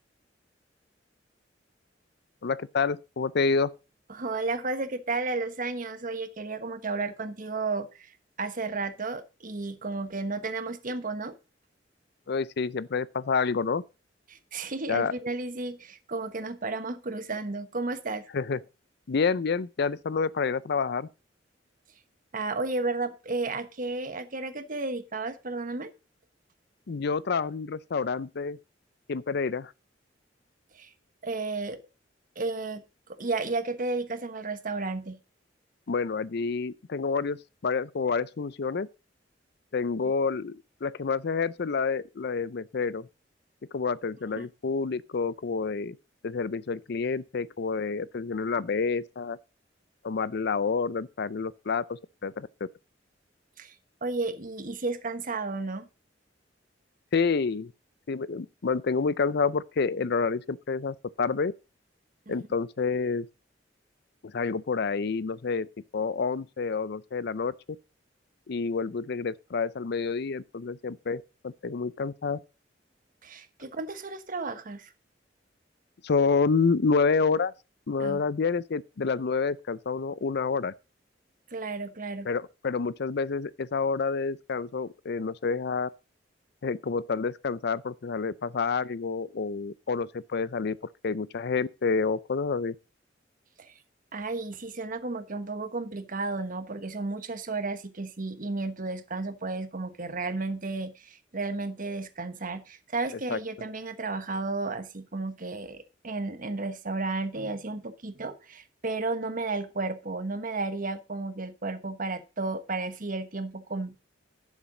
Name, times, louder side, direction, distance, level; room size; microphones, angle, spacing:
voice 1, 2.4-3.7 12.3-13.8 14.9-15.1 18.3-18.6 19.1-21.1 26.9-28.6 29.1-29.7 35.9-38.9 39.7-43.1 43.7-46.0 46.2-49.4 50.0-52.5 57.1-57.7 58.1-61.5 62.3-63.3 64.2-65.7 65.9-67.5 68.5-72.4 76.0-77.5 77.9-80.7 82.2-85.9 86.6-90.8 91.0-92.7 103.3-103.4, left 5 dB, 60° left, 0.5 m, -28 dB
voice 2, 4.1-8.1 8.4-11.3 14.3-18.3 22.3-25.9 30.7-30.9 31.2-31.8 32.3-32.8 33.2-35.2 40.0-40.1 44.3-44.5 53.6-53.7 54.0-55.9 62.3-62.4 73.2-74.9 78.0-78.2 81.5-82.3 93.6-93.7 94.1-114.0, right 3 dB, 50° right, 1.2 m, -33 dB
11.5 x 7.3 x 5.0 m
head